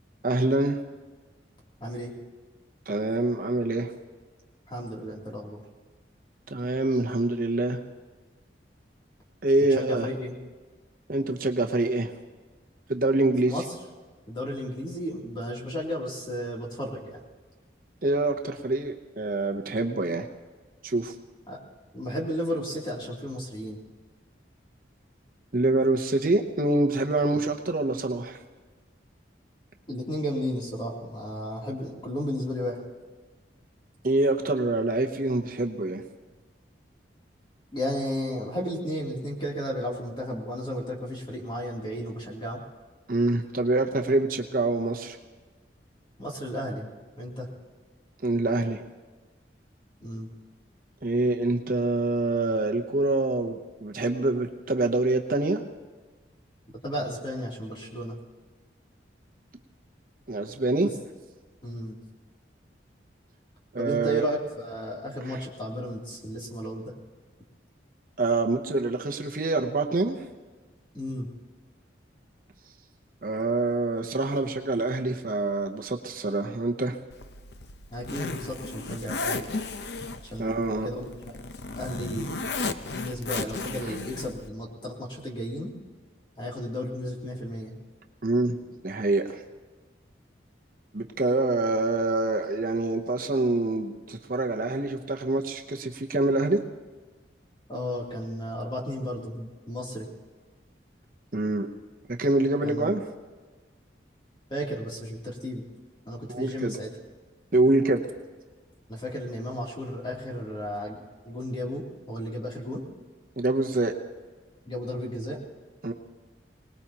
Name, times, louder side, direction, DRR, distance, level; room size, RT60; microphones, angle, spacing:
voice 1, 0.2-0.8 2.9-3.9 6.5-7.8 9.4-10.1 11.1-12.1 12.9-13.5 18.0-20.3 20.8-21.1 25.5-28.4 34.0-36.0 43.1-45.2 48.2-48.8 51.0-55.6 60.3-60.9 63.7-64.2 65.3-65.4 68.2-70.1 73.2-77.0 80.4-80.9 88.2-88.6 88.8-89.4 90.9-96.6 101.3-101.7 102.2-103.0 106.3-106.8 107.5-108.0 113.4-113.9 115.8-115.9, right 2 dB, 50° right, 3 dB, 0.9 m, -25 dB
voice 2, 1.8-2.1 4.7-5.6 9.7-10.3 13.5-13.6 14.3-17.2 21.5-21.6 21.9-23.8 29.9-32.8 37.7-42.6 46.2-46.9 47.2-47.5 50.0-50.3 56.8-58.2 60.8-60.9 61.6-62.0 63.8-66.9 70.9-71.3 77.9-79.5 80.2-81.4 81.8-82.5 82.9-85.7 86.4-87.7 97.7-100.1 102.6-103.0 104.5-105.7 106.1-106.9 108.9-112.8 114.6-115.4, equal, 25° left, -3 dB, 3.0 m, -33 dB
Zipper (clothing), 77.1-84.5, left 3 dB, 65° left, 0.7 m, -35 dB
25.0 x 19.5 x 3.0 m, 1.3 s
head